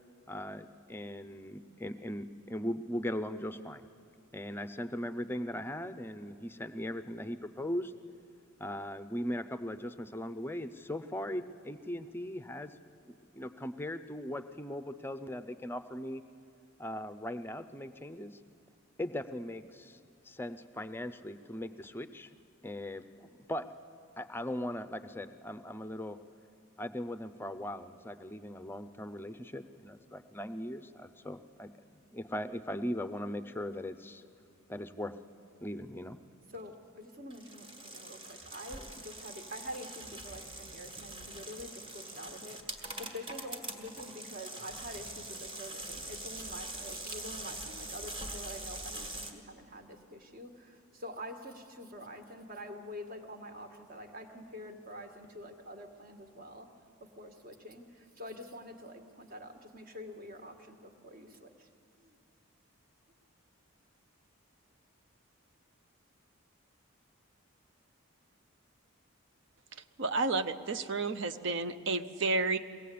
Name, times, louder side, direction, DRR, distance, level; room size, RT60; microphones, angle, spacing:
voice 1, 0.3-3.8 4.3-7.9 8.6-12.8 13.0-16.2 16.8-18.4 19.0-20.0 20.2-22.3 22.6-23.7 24.2-26.2 26.8-34.2 34.7-35.1 35.6-36.2, left 1 dB, 10° left, 12 dB, 0.5 m, -39 dB
voice 2, 36.5-56.7 57.2-61.7 62.0-62.1, equal, 40° right, 5 dB, 1.6 m, -46 dB
sound 1, 37.3-49.3, right 2 dB, 25° right, 1.6 m, -43 dB
voice 3, 70.0-72.6, right 3 dB, 55° right, 10 dB, 0.7 m, -31 dB
22.0 x 17.5 x 8.5 m, 2.4 s
head